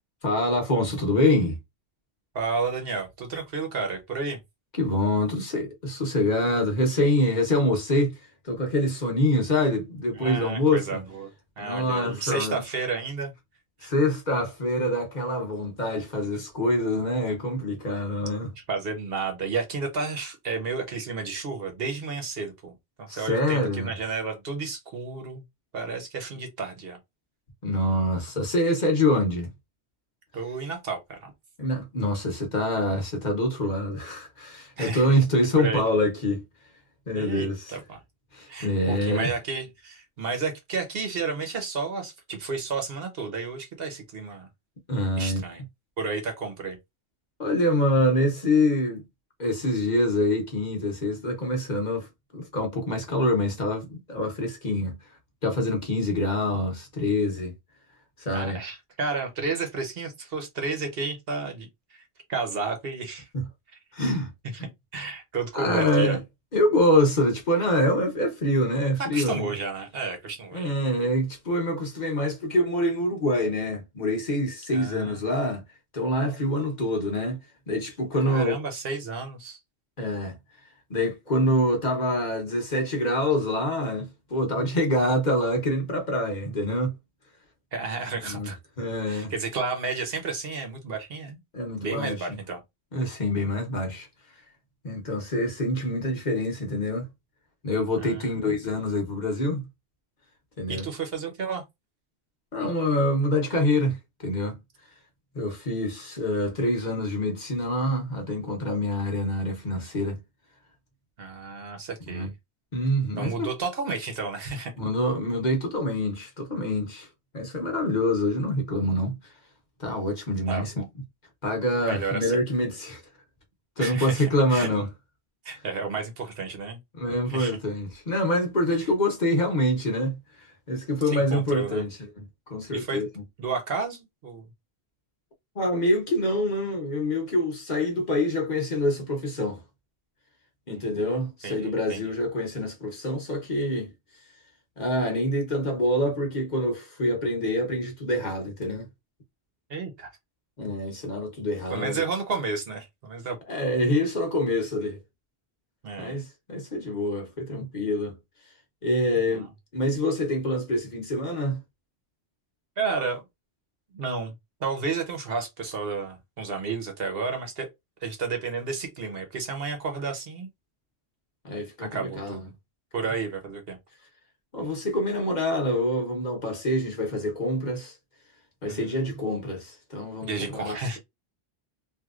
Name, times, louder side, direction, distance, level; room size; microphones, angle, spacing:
voice 1, 0.2-1.6 4.8-8.2 8.4-11.0 11.6-12.6 13.8-18.5 23.1-23.9 27.6-29.5 31.6-36.4 37.1-37.7 38.3-39.3 44.9-45.4 47.4-49.0 49.4-52.1 52.3-55.0 55.4-57.5 58.2-58.6 63.3-63.4 63.9-64.3 64.6-64.7 65.5-66.2 66.5-69.5 70.5-75.6 75.9-77.4 77.7-78.6 80.0-80.4 80.9-86.9 88.2-88.5 88.8-89.3 91.5-92.3 92.9-94.1 94.8-97.1 97.6-99.6 100.6-100.9 102.5-104.6 105.3-110.2 112.1-112.3 112.7-113.5 114.8-117.1 117.3-119.2 119.8-120.8 121.4-123.0 123.8-124.9 126.9-133.1 135.5-139.6 140.7-143.9 144.8-148.9 150.6-152.0 153.5-155.0 156.0-158.1 158.8-159.5 159.7-161.6 171.4-172.5 174.5-177.9 178.6-181.0, left 1 dB, 45° left, 1.0 m, -25 dB
voice 2, 2.3-4.4 10.1-11.3 11.6-13.3 13.8-13.9 18.0-18.1 18.7-25.4 25.7-27.0 30.3-31.3 34.8-35.2 35.6-35.8 37.1-38.0 38.5-44.5 45.2-45.6 46.0-46.8 58.3-63.3 64.9-66.2 69.0-70.7 74.7-75.2 78.3-79.6 87.7-88.6 89.0-91.4 91.8-92.6 98.0-98.5 100.7-101.6 111.2-112.3 113.2-114.7 120.5-120.8 121.8-122.4 123.8-124.7 125.4-126.8 127.3-127.6 131.1-131.8 132.7-133.1 133.4-134.5 140.7-140.9 141.4-142.2 149.7-150.1 151.7-153.4 155.8-156.2 159.1-159.5 162.8-163.2 163.9-164.3 164.6-167.7 168.0-170.5 171.8-172.5 172.9-173.8 178.7-179.3 180.3-181.0, right 4 dB, 65° right, 1.1 m, -32 dB
3.0 x 2.7 x 2.4 m
omnidirectional pair, 1.1 m